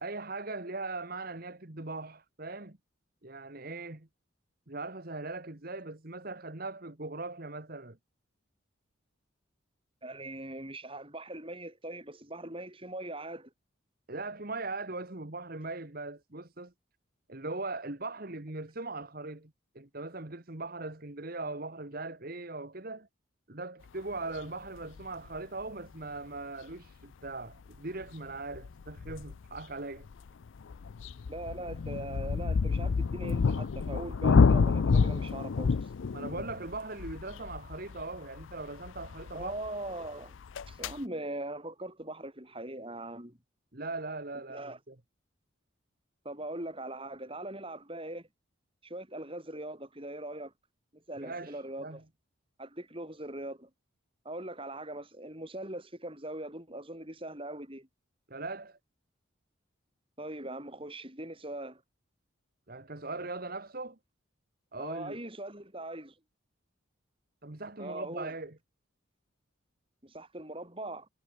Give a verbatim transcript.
اي حاجه ليها معنى ان هي بتدي بحر، فاهم؟ يعني ايه، مش عارف اسهلها لك ازاي، بس مثلا خدناها في الجغرافيا مثلا. يعني مش ع- البحر الميت؟ طيب بس البحر الميت فيه ميه عادي. لا، في ميه عادي، هو اسمه البحر الميت. بس بص يا اسطى، اللي هو البحر اللي بنرسمه على الخريطه. انت مثلا بترسم بحر اسكندريه او بحر مش عارف ايه او كده، ده بتكتبه على البحر مرسوم على الخريطه اهو، بس ما مالوش بتاع دي رخمه، انا عارف استخف بتضحك عليا. لا لا انت، لا انت مش عارف تديني انت حتى، فاقول بقى كده، انا كده كده مش هعرف اوصل. ما انا بقول لك البحر اللي بيترسم على الخريطه اهو، يعني انت لو رسمت على الخريطه بحر. اه يا عم انا فكرت بحر في الحقيقة يا عم. لا لا لا لا لا. طب اقول لك على حاجة، تعالى نلعب بقى ايه، شوية الغاز رياضة كده، ايه رأيك؟ نسأل اسئلة ماشي رياضة. ماشي. هديك لغز الرياضة. اقول لك على حاجة، مثلا المثلث فيه كام زاوية؟ اظن اظن دي سهلة قوي دي. ثلاثة. طيب يا عم خش اديني سؤال. يعني كسؤال رياضه نفسه. اه اقول لك. اي سؤال اللي انت عايزه. طب مساحه اه المربع اهو. ايه؟ مساحة المربع.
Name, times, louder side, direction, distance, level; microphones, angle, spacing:
voice 1, 0.0-2.8 3.2-4.1 4.7-8.0 14.1-16.7 17.3-23.1 23.5-30.1 36.1-39.5 43.7-45.0 51.2-52.0 58.3-58.8 62.7-64.0 64.7-65.2 67.4-68.6, right 3 dB, 45° right, 1.7 m, -40 dB
voice 2, 10.0-13.5 31.3-35.9 39.3-40.4 40.7-43.4 44.5-44.8 46.2-48.3 48.8-50.5 50.9-52.0 52.6-53.7 54.2-57.9 60.2-61.8 64.8-66.1 67.8-68.3 70.0-71.1, right 1 dB, 25° right, 6.2 m, -41 dB
sound 1, 24.4-24.5 24.8-25.4 27.3-27.4 27.7-27.8 28.0-28.1 28.3-29.6 30.0-40.1 40.3-40.9, left 5 dB, 70° left, 0.4 m, -28 dB
head